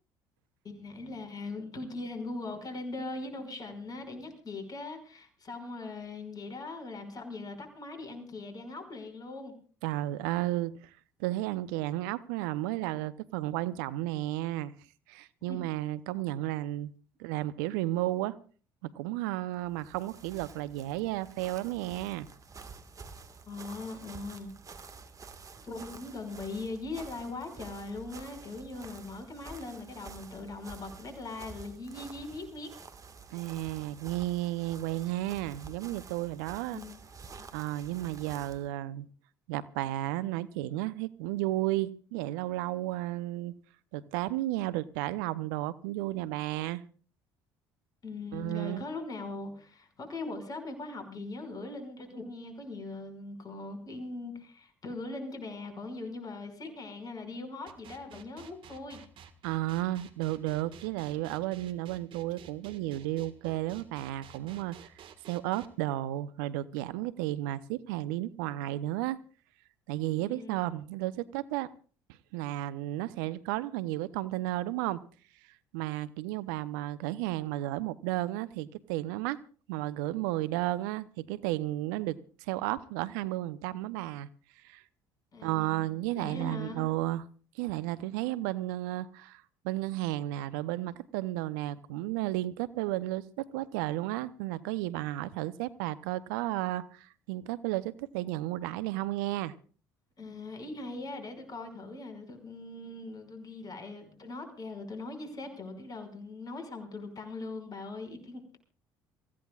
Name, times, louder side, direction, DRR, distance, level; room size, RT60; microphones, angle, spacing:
voice 1, 0.6-9.5 15.5-15.6 23.5-24.5 25.6-32.7 36.7-37.0 48.0-59.0 70.2-70.7 85.3-86.9 100.2-108.6, left 3 dB, 40° left, 6 dB, 5.7 m, -40 dB
voice 2, 9.8-10.9 11.2-14.7 15.1-16.9 17.2-18.4 18.8-22.3 33.3-36.8 37.5-39.1 39.5-43.5 43.9-46.8 48.3-48.8 59.4-64.9 65.3-69.2 69.9-71.7 72.3-75.0 75.7-79.4 79.7-84.3 84.6-84.8 85.4-87.2 87.6-99.5, right 16 dB, 75° right, 16 dB, 0.7 m, -33 dB
sound 1, 19.6-38.7, right 4 dB, 35° right, 1.7 m, -49 dB
sound 2, 57.7-65.7, right 8 dB, 55° right, 1.7 m, -51 dB
27.5 x 15.5 x 2.4 m, 0.39 s
hypercardioid pair, 65°, 11 cm